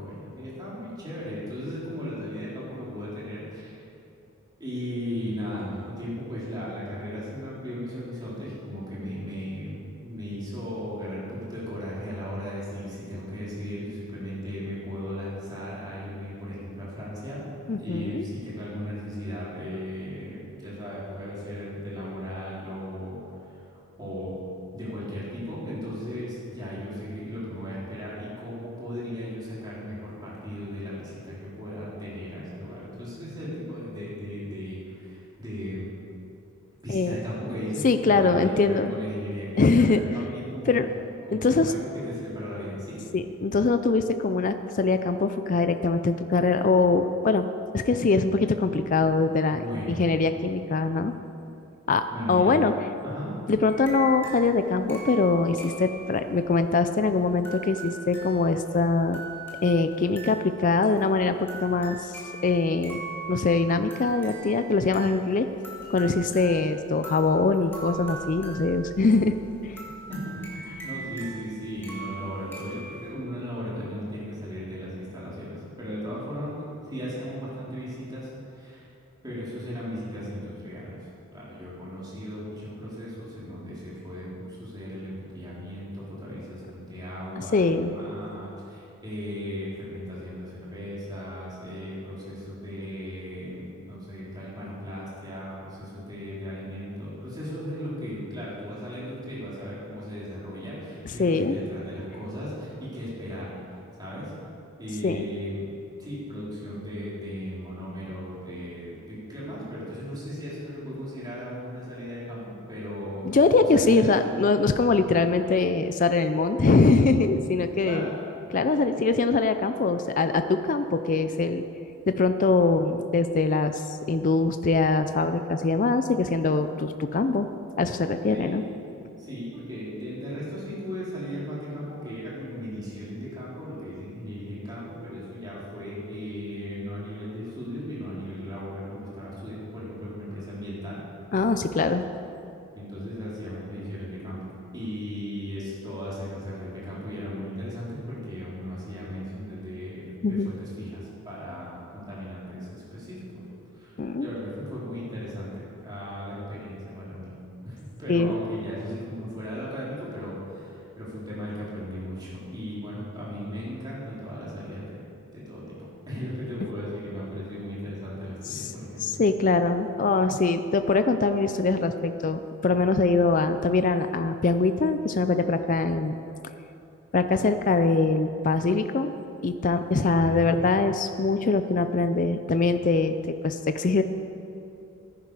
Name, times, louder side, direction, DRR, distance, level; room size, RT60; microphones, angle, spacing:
voice 1, 0.0-3.8 4.6-17.5 17.8-24.3 24.7-35.9 36.8-40.8 41.3-43.0 49.5-50.0 52.1-52.5 53.0-53.3 70.1-78.8 79.2-104.3 104.8-105.7 106.0-114.1 117.8-118.2 128.3-128.6 129.2-141.0 142.7-144.4 144.7-153.4 153.7-157.4 157.6-165.0 165.3-169.2 180.2-180.6, equal, 20° right, -8 dB, 3.8 m, -36 dB
voice 2, 17.7-18.2 36.9-37.2 37.8-38.9 39.6-40.0 40.7-40.9 41.3-41.7 43.1-47.5 47.7-49.6 49.9-51.1 51.9-52.0 52.3-52.7 53.5-59.2 59.6-62.2 62.4-63.0 63.3-65.5 65.9-69.4 69.6-69.8 87.4-87.9 101.2-101.6 105.0-105.2 113.2-118.1 118.5-121.6 122.1-127.5 127.8-128.6 141.3-142.0 150.2-150.5 154.0-154.3 158.1-158.3 168.5-168.7 169.2-176.1 177.1-179.1 179.4-184.0, left 3 dB, 35° left, 9 dB, 0.4 m, -23 dB
sound 1, 53.6-73.1, right 3 dB, 10° left, 1.7 m, -41 dB
14.5 x 10.5 x 4.9 m, 2.7 s
head